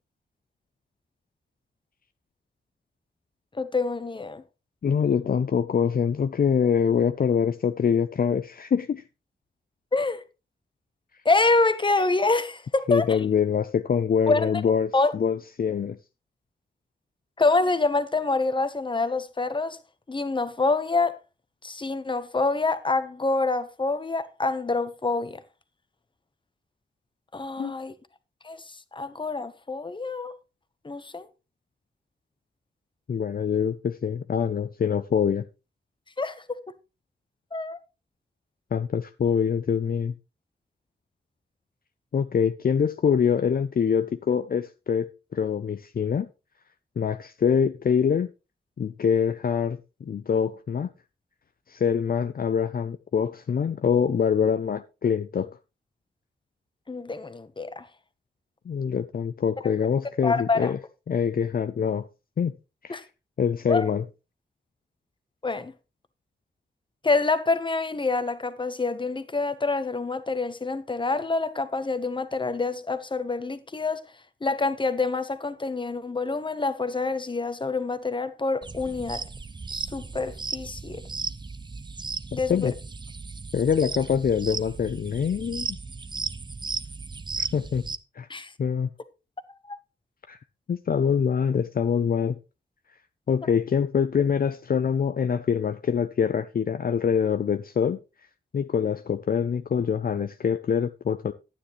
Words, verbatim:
No tengo ni idea. No, yo tampoco. Siento que voy a perder esta trivia otra vez. ¡Eh, me quedó bien! Sí, la adivinaste con Werner Werner von, von- von Siemens. ¿Cómo se llama el temor irracional a los perros? Gimnofobia, sinofobia, agorafobia, androfobia. Ay, creo que es agorafobia. No sé. Bueno, yo digo que sí. Ah, no, sinofobia. Tantas fobias, Dios mío. Ok, ¿quién descubrió el antibiótico espectromicina? Max Ta- Taylor, Gerhard Dogma, Selman Abraham Waxman o Barbara McClintock. No tengo ni idea. Yo tampoco, digamos Qué que el, bárbara. eh, el Gerhard, no, Mm, el Selman. Bueno, ¿qué es la permeabilidad? La capacidad de un líquido de atravesar un material sin alterarlo, la capacidad de un material de as- absorber líquidos, la cantidad de masa contenida en un volumen, la fuerza ejercida sobre un material por unidad superficie Creo de que la, superficie. creo que la capacidad de maternal. No, estamos mal, estamos mal. Ok, ¿quién fue el primer astrónomo en afirmar que la Tierra gira alrededor del Sol? Nicolás Copérnico, Johannes Kepler, Poto-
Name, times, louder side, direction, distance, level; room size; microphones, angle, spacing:
voice 1, 3.5-4.4 9.9-10.2 11.2-13.2 14.3-14.5 14.9-15.1 17.4-19.8 20.1-21.2 21.6-25.4 27.3-27.9 28.4-30.3 30.8-31.3 36.2-36.4 37.5-37.8 56.9-57.8 60.2-60.7 62.9-63.0 63.7-63.9 65.4-65.7 67.0-74.0 74.4-79.2 79.7-81.0 82.3-82.7 88.3-88.5 89.7-89.8, left 3 dB, 25° left, 1.1 m, -26 dB
voice 2, 4.8-9.0 12.9-16.0 27.6-27.7 33.1-35.4 38.7-40.1 42.1-46.3 47.0-48.3 48.8-50.9 51.7-55.5 58.7-60.8 61.1-62.1 62.4-62.5 62.8-63.0 63.4-64.0 82.3-82.7 83.5-85.8 87.5-87.8 88.2-88.3 88.6-88.9 90.3-90.4 90.7-92.4 93.3-98.0 98.5-101.3, left 7 dB, 55° left, 0.5 m, -24 dB
sound 1, 78.6-88.0, right 3 dB, 25° right, 0.6 m, -35 dB
11.5 x 9.5 x 3.2 m
wide cardioid pair, 125°, 19 cm